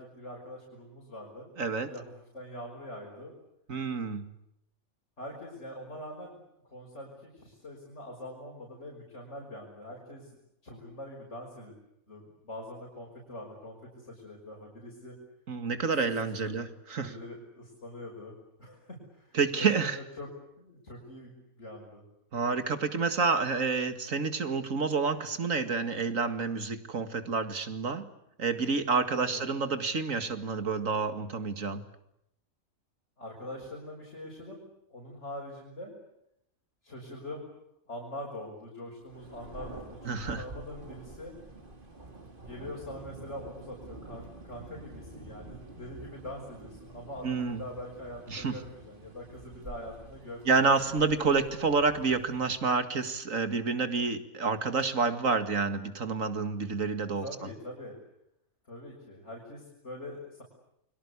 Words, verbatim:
Bir arkadaş grubumuz vardı. Böyle Evet. hafiften yağmur yağıyordu. Hımm. Herkes, yani, ona rağmen konserdeki kişi sayısında azalma olmadı ve mükemmel bir andı. Herkes çılgınlar gibi dans ediyordu. Bazılarında konfeti vardı, konfeti saçıyordu etrafa. Birisi Hımm, ne kadar eğlenceli. sıçrıyordu, birileri ıslanıyordu. Peki Gerçekten çok çok iyi bir andı. Harika. Peki mesela, eee, senin için unutulmaz olan kısmı neydi? Hani eğlenme, müzik, konfetiler dışında? Eee, biri arkadaşlarınla da bir şey mi yaşadın, hani, böyle daha unutamayacağın? Arkadaşlarımla bir şey yaşadım. Onun haricinde şaşırdığım anlar da oldu, coştuğumuz anlar da oldu. Çünkü tanımadığım birisi geliyor sana mesela omuz atıyor. Kan kanka gibisin yani. Deli gibi dans ediyorsun ama adamı bir Hımm. daha belki hayatında görmeyeceksin ya da kızı bir daha hayatında Yani, görmeyeceksin. aslında bir kolektif olarak bir yakınlaşma, herkes, eee, birbirine bir arkadaş vibe'ı vardı yani, bir tanımadığın birileriyle de olsa. Tabii, tabii. Tabii ki. Herkes böyle sa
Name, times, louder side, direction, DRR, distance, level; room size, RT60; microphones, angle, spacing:
voice 1, 0.0-1.5 1.8-3.3 5.2-6.4 6.6-10.4 10.6-11.8 12.1-15.1 15.9-16.1 16.4-16.7 17.0-18.3 18.6-20.3 20.6-22.0 29.3-29.5 33.2-36.0 36.8-37.5 37.9-41.3 42.4-50.7 57.2-58.0 58.7-60.4, left 1 dB, 55° left, -2 dB, 6.3 m, -43 dB
voice 2, 1.6-1.9 3.7-4.3 15.5-17.1 19.3-20.0 22.3-28.1 28.4-31.8 40.1-40.4 47.2-47.6 48.3-48.6 50.5-57.2, right 4 dB, 70° right, 10 dB, 2.4 m, -29 dB
Thunder, 39.1-52.7, right 2 dB, 40° right, 3.1 m, -48 dB
29.0 x 23.5 x 8.4 m, 0.79 s
omnidirectional pair, 1.4 m